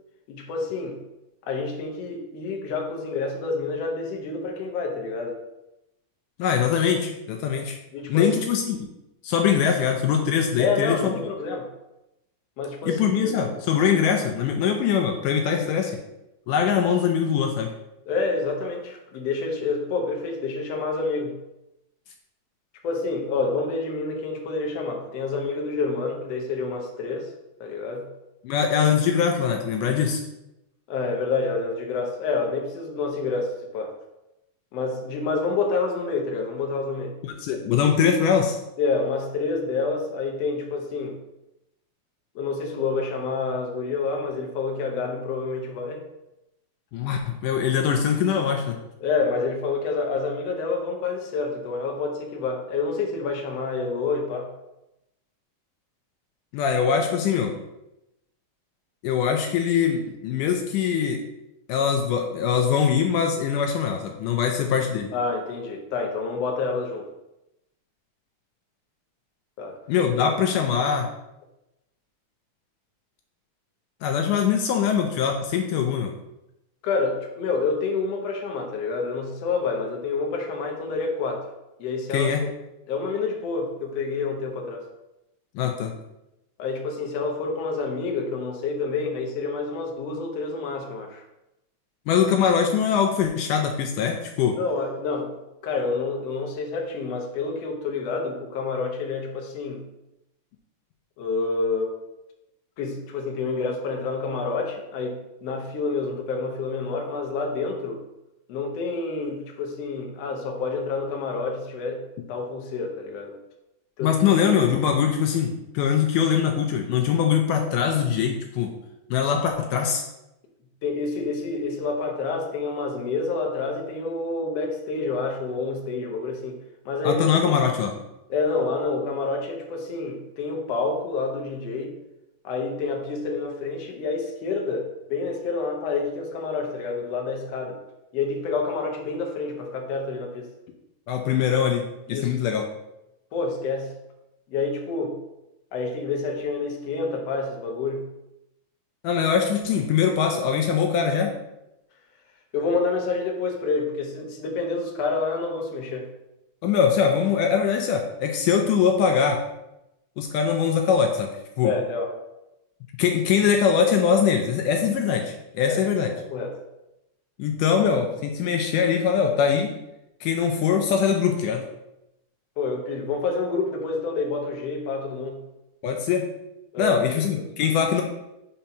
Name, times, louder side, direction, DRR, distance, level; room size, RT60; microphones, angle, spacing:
voice 1, 0.3-1.0 1.4-5.4 7.9-8.3 10.6-11.7 12.6-13.5 18.1-21.4 22.8-27.3 27.6-28.1 30.9-33.9 34.7-37.1 38.8-41.2 42.4-46.0 49.0-54.5 65.1-67.1 69.6-70.0 76.8-81.5 81.8-82.3 82.9-84.8 86.6-91.2 94.6-95.3 95.6-99.8 101.2-101.9 102.8-108.0 108.5-112.0 112.3-113.4 114.0-114.3 120.8-126.6 126.9-127.3 128.3-132.0 132.4-137.8 138.1-140.5 142.1-142.4 143.3-143.9 144.5-145.2 145.7-148.1 152.5-156.1 161.6-162.1 165.7-165.8 166.3-166.5 172.6-175.4 176.7-177.3, left 4 dB, 65° left, 1 dB, 1.8 m, -28 dB
voice 2, 6.4-7.8 8.1-8.9 9.2-11.0 12.9-16.0 16.5-17.7 28.4-30.2 37.2-38.6 46.9-48.8 56.5-57.5 59.0-61.2 61.7-65.1 69.9-71.1 74.0-76.1 82.1-82.4 85.6-85.9 92.1-94.6 114.0-118.7 119.1-120.0 127.0-127.9 141.1-142.7 149.0-151.3 156.6-159.4 160.2-161.7 163.0-166.2 167.4-169.8 170.2-171.6 175.8-176.3 176.8-178.0, left 7 dB, 80° left, 3 dB, 2.1 m, -22 dB
5.6 x 4.4 x 5.2 m, 0.90 s
omnidirectional pair, 3.8 m